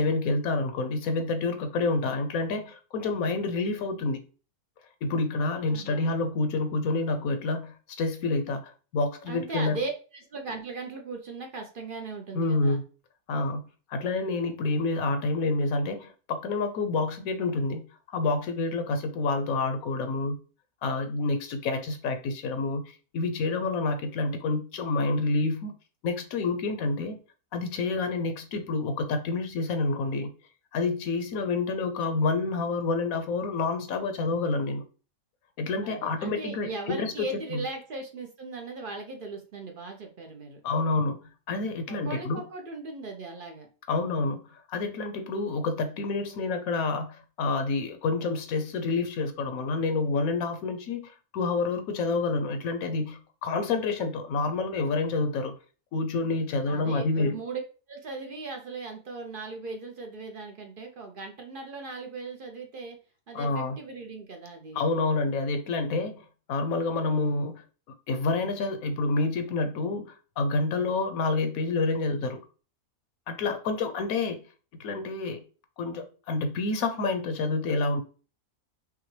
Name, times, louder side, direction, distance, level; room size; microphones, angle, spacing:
voice 1, 0.0-4.2 5.0-9.8 12.3-12.8 13.3-13.6 13.9-17.8 18.1-20.4 20.8-22.8 23.1-25.7 26.0-27.2 27.5-30.3 30.7-34.8 35.6-37.6 40.6-41.2 41.5-42.4 43.9-55.5 55.9-57.4 63.3-63.8 64.8-66.2 66.5-67.6 68.1-72.4 73.3-74.4 74.8-75.4 75.8-78.0, left 3 dB, 70° left, 1.1 m, -28 dB
voice 2, 5.7-6.1 9.3-12.8 35.8-40.6 42.0-43.7 56.7-57.6 57.9-63.0 63.3-64.8, right 3 dB, 50° right, 0.6 m, -38 dB
5.7 x 2.2 x 3.1 m
omnidirectional pair, 1.5 m